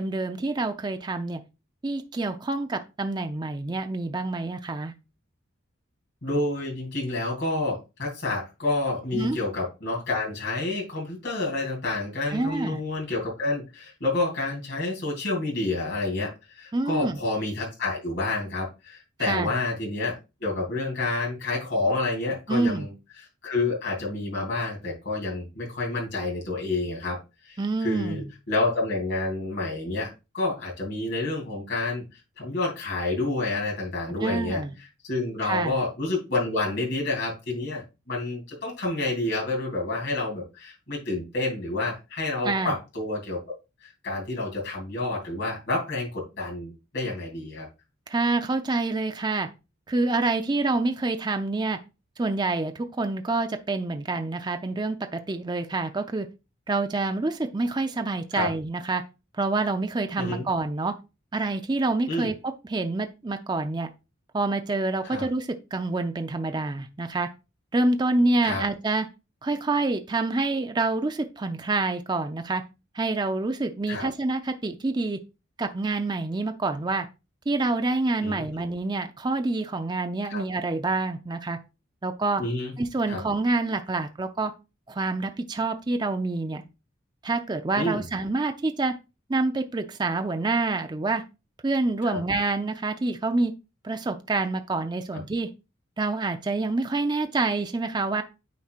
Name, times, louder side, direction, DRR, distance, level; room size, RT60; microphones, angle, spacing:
voice 1, 0.0-1.4 1.8-4.9 9.1-9.4 12.3-12.8 16.7-17.2 19.2-19.5 22.5-22.9 27.6-28.3 34.2-34.7 35.4-35.8 42.4-42.7 48.1-49.5 49.9-51.8 52.2-56.3 56.7-59.0 59.4-61.0 61.3-63.9 64.3-67.3 67.7-69.1 69.4-72.6 72.9-75.2 75.6-77.1 77.5-81.6 82.0-82.4 82.8-84.5 84.9-86.6 87.2-89.0 89.3-91.2 91.6-93.5 93.8-95.5 96.0-98.2, right 3 dB, 20° right, 7 dB, 0.4 m, -27 dB
voice 2, 6.2-22.9 23.2-27.2 27.4-34.6 35.0-43.4 43.8-47.7 58.3-58.5 60.2-60.4 62.1-62.3 65.0-65.2 68.4-68.6 73.9-74.1 78.2-78.6 80.3-80.4 82.4-82.7 83.1-83.2 87.7-88.1 92.0-92.2, left 2 dB, 60° left, -3 dB, 2.8 m, -29 dB
9.3 x 4.3 x 2.4 m, 0.28 s
head